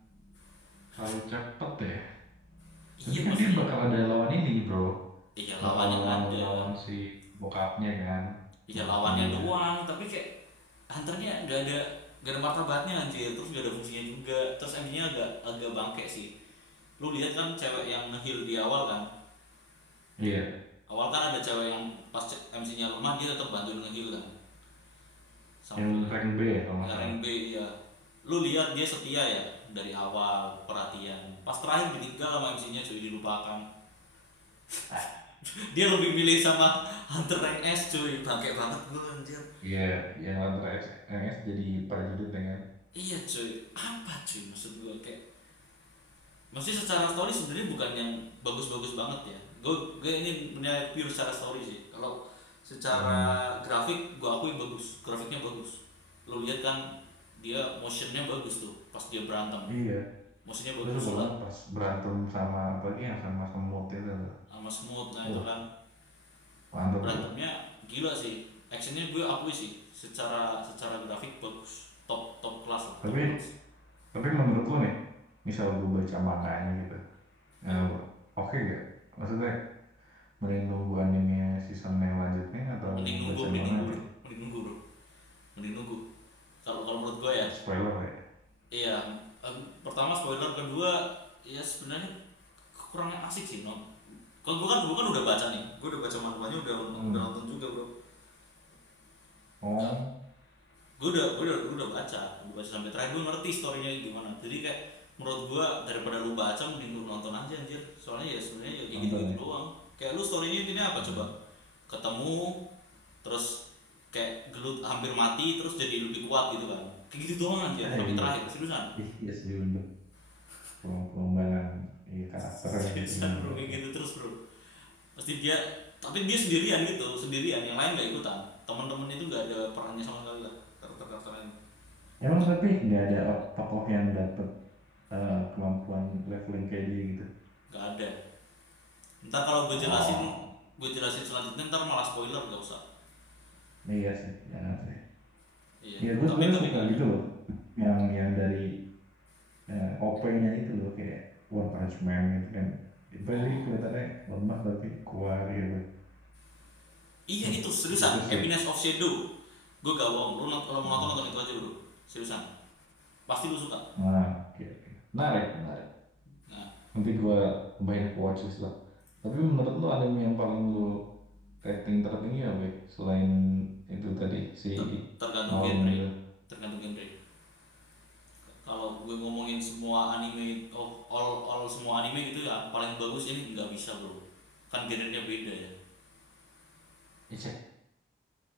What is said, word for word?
Kalau cepet ya. Iya, kan dia bakal ada lawan ini bro. Iya lawannya lawan, lawan si bokapnya kan. Iya lawannya hmm. doang, tapi kayak Hunternya nggak ada nggak ada martabatnya anjir, terus nggak ada fungsinya juga, terus endingnya agak agak bangke sih. Lu lihat kan cewek yang nge-heal di awal kan? Iya. Yeah. Awal kan ada cewek yang pas M C-nya lemah dia tetap bantuin nge-heal kan. Sampai yang rank B ya kalau nggak rank B ya. Lu lihat dia setia ya dari awal, perhatian. Pas terakhir ditinggal sama M C-nya cuy, dilupakan. Dia lebih milih sama Hunter rank S cuy, bangke banget gue anjir. Iya, yang Hunter rank S jadi prajurit dengan. Iya cuy, apa cuy maksud gue kayak. Maksudnya secara story sebenarnya bukan yang bagus-bagus banget ya. Gue, gue ini menilai pure secara story sih. Kalau secara hmm. grafik gue akuin bagus, grafiknya bagus. Lo lihat kan dia motionnya bagus tuh pas dia berantem. Iya. Motionnya bagus banget pas berantem sama apa ya, sama semut itu. Sama semut lah oh. itu kan. Mantap. Berantemnya gila sih. Actionnya gue akui sih. Secara secara grafik bagus, top top kelas lah. Tapi tapi menurut lo nih, misal gue baca manganya gitu, nah, oke okay gak? Maksudnya mending nunggu anime season yang lanjutnya atau mending nunggu, mending nunggu, mending nunggu bro, mending nunggu. Kalau kalau menurut gue ya. Spoiler ya. Iya, um, pertama spoiler, kedua ya sebenarnya kurangnya asik sih non. Kalau gue kan gue kan udah baca nih, gue udah baca manhwanya, udah hmm. udah nonton juga bro. Oh. Nah, gue udah gue udah gue udah baca, gue baca sampai terakhir, gue ngerti storynya gimana. Jadi kayak menurut gua daripada lu baca mending lu nonton aja anjir. Soalnya ya sebenarnya ya kayak gitu-gitu doang. Kayak lu story-nya intinya apa coba? Ketemu terus kayak gelut hampir mati terus jadi lebih kuat gitu kan. Kayak gitu doang anjir sampai terakhir seriusan. Iya sih bener. Pengembangan iya karakter gitu. Kayak gitu terus bro. Pasti dia tapi dia sendirian gitu, sendirian, yang lain enggak ikutan. Teman-teman itu enggak ada perannya sama sekali lah karakter-karakter lain. Emang tapi enggak ada tokoh yang dapet Uh, kemampuan leveling kayak dia gitu? Gak ada. Ntar kalau gue jelasin, oh. gue jelasin selanjutnya ntar malah spoiler, gak usah. Iya sih, jangan sih. Iya. Ya gue sebenarnya suka gitu loh, yang yang dari uh, O P-nya itu loh kayak One Punch Man gitu kan. Itu sih kelihatannya lemah tapi kuat gitu. Iya itu seriusan, Happiness of Shadow. Gue gak bohong, lu kalau mau nonton nonton itu aja bro, seriusan. Pasti lu suka. Nah, oke. Okay. Menarik, menarik. Nah, nanti gue banyak watches lah. Tapi menurut lo anime yang paling lo rating tertinggi apa ya? Selain itu tadi si Ter- tergantung genre. Tergantung genre. Kalau gue ngomongin semua anime, oh, all all semua anime gitu ya paling bagus ini nggak bisa bro. Kan genrenya beda ya. Iya.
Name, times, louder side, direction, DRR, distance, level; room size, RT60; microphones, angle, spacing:
voice 1, 1.0-2.2 3.0-5.0 5.6-8.4 8.7-9.5 20.2-20.6 25.8-27.1 34.9-35.1 39.6-42.6 52.9-53.3 59.7-60.0 60.8-64.4 65.2-65.5 66.7-67.2 73.0-73.4 74.1-75.0 75.4-77.1 77.6-78.0 78.4-78.8 79.2-79.6 80.1-84.0 87.7-88.1 96.9-97.3 99.6-100.2 108.9-109.4 111.0-111.2 117.8-118.3 118.9-119.9 120.8-123.8 132.2-134.5 135.1-137.3 139.7-140.3 143.8-145.0 146.0-147.3 147.7-148.8 149.7-151.2 151.5-152.8 153.1-155.8 157.4-157.6 158.1-158.4 161.0-161.1 164.0-165.9 166.9-168.7 169.2-171.0 171.6-175.0 175.5-176.1 187.3-187.5, equal, 30° right, -3 dB, 1.7 m, -31 dB
voice 2, 3.0-3.6 5.4-6.7 8.7-10.3 10.9-11.9 12.2-16.3 17.0-19.0 20.9-24.3 25.6-26.1 26.8-27.8 28.2-33.6 34.7-34.9 35.4-39.4 42.9-45.2 46.5-52.2 52.6-55.8 56.3-56.9 57.4-59.7 60.5-61.3 64.5-65.6 67.0-67.6 67.9-68.4 68.7-73.0 77.7-77.8 82.8-84.0 84.2-84.8 85.6-86.0 86.7-87.5 88.7-89.2 89.4-91.1 91.4-92.1 92.7-93.8 94.1-94.2 94.4-97.9 99.8-99.9 101.0-104.8 105.2-109.7 110.0-111.3 111.9-112.6 113.2-113.6 114.1-118.9 120.5-120.7 122.8-124.3 124.6-124.8 125.2-125.7 126.0-130.5 130.8-131.5 137.7-138.2 139.2-140.3 140.8-142.8 145.8-146.0 146.4-146.9 153.3-153.7 157.3-159.2 159.8-161.7 162.1-162.4 163.3-163.8 166.5-166.7 174.8-174.9 175.2-176.0 176.5-177.1 178.7-184.1 184.7-185.7, left 2 dB, 90° left, 1 dB, 1.2 m, -33 dB
6.5 x 3.2 x 5.8 m, 0.80 s
head